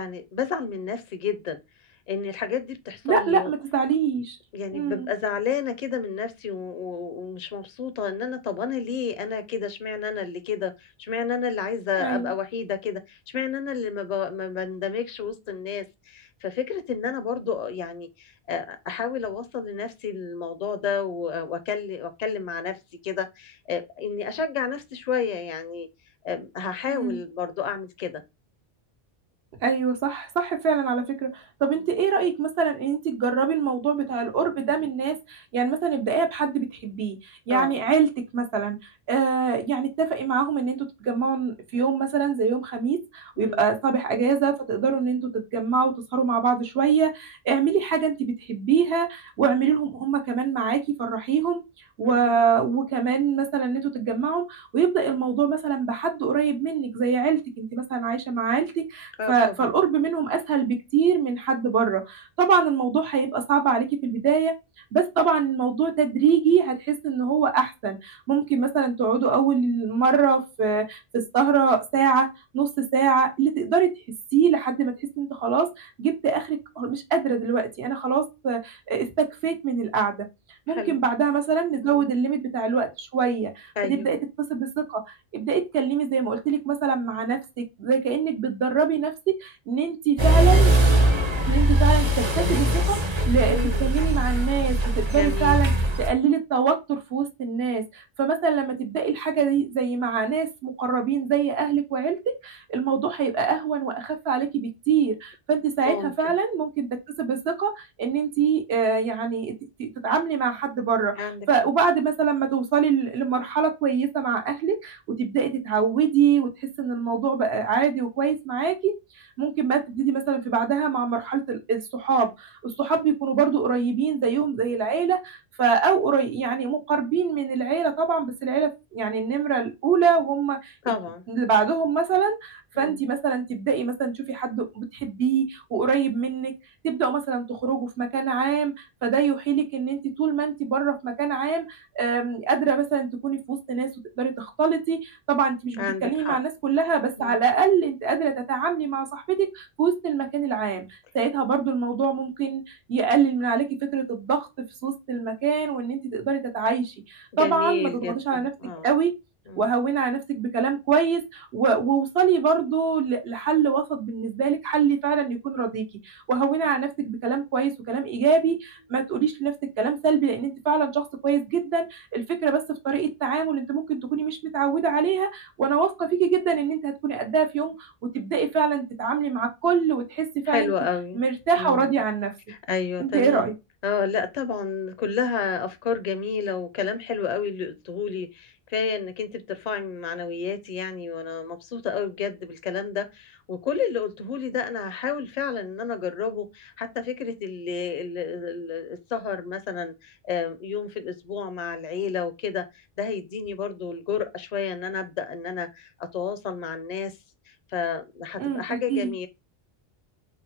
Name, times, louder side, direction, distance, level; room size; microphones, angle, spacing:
voice 1, 0.0-1.6 2.1-3.5 4.5-22.8 23.0-25.9 26.2-28.2 31.7-31.8 37.5-37.8 43.4-43.7 52.0-52.4 59.2-59.7 80.7-81.0 81.8-82.2 83.8-84.2 93.4-94.0 95.1-95.6 105.8-106.1 111.2-111.5 130.8-131.2 132.8-133.0 145.8-146.4 147.2-147.4 157.3-158.9 159.5-159.7 180.5-181.2 181.6-181.9 182.5-183.5 183.8-202.6 203.0-207.1 207.5-209.3, left 6 dB, 55° left, 0.5 m, -30 dB
voice 2, 3.1-4.4 4.7-5.1 12.0-12.3 26.9-27.2 29.6-38.8 39.1-40.8 41.0-51.6 52.0-64.5 64.9-72.3 72.5-73.9 74.3-80.2 80.7-84.2 84.5-85.0 85.3-90.8 91.5-95.7 96.0-109.5 109.8-118.9 119.4-130.7 131.3-136.5 136.8-143.9 144.2-150.8 151.1-153.7 153.9-154.5 154.8-158.5 158.8-159.1 159.6-180.7 181.1-182.3 183.0-183.5 208.4-209.1, right 6 dB, 85° right, 1.0 m, -24 dB
sound 1, 90.2-96.1, right 1 dB, 35° right, 0.5 m, -21 dB
3.5 x 2.1 x 2.8 m
omnidirectional pair, 1.0 m